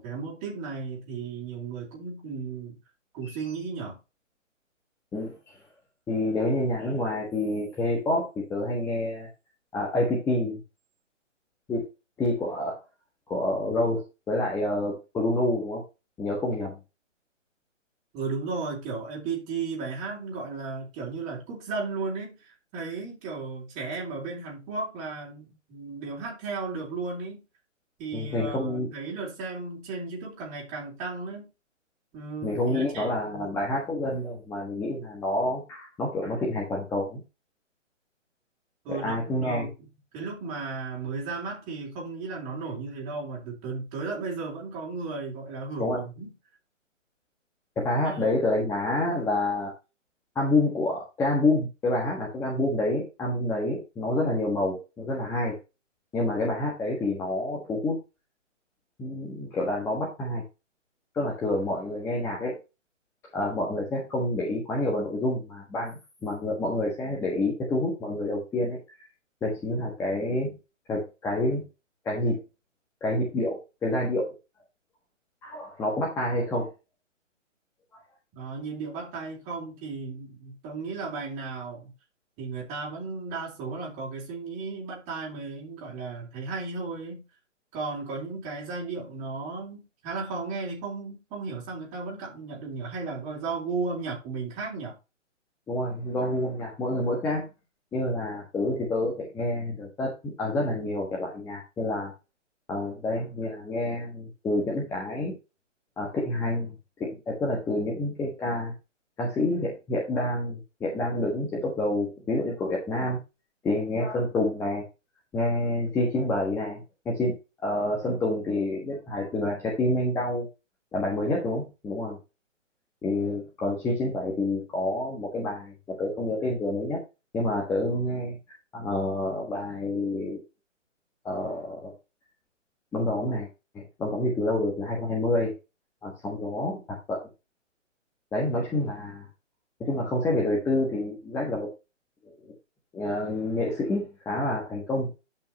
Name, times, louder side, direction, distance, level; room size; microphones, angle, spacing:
voice 1, 0.0-2.8 3.1-4.0 18.1-27.4 28.0-31.5 32.1-33.6 38.8-39.9 40.1-46.3 48.0-48.4 78.4-81.9 82.4-87.2 87.7-94.9, right 4 dB, 20° right, 3.5 m, -35 dB
voice 2, 6.1-9.3 9.7-10.6 11.7-11.8 12.2-12.8 13.3-15.8 16.2-16.8 28.1-28.9 32.4-37.2 38.9-39.7 45.8-46.0 47.8-49.7 50.3-55.5 56.1-58.0 59.0-60.4 61.1-62.6 63.3-68.8 69.4-70.5 70.9-71.6 72.0-72.4 73.0-74.3 75.4-76.7 95.7-97.5 97.9-102.1 102.7-105.3 106.0-106.7 107.0-108.7 109.2-113.2 113.6-114.9 115.3-116.8 117.0-120.5 120.9-122.2 123.0-127.0 127.3-128.4 128.7-130.4 131.2-131.9 132.9-133.5 134.0-135.5 136.0-137.2 138.3-139.3 139.8-141.7 142.9-145.1, left 1 dB, 5° left, 1.4 m, -28 dB
12.0 x 5.7 x 2.9 m
figure-of-eight pair, 145°, 38 cm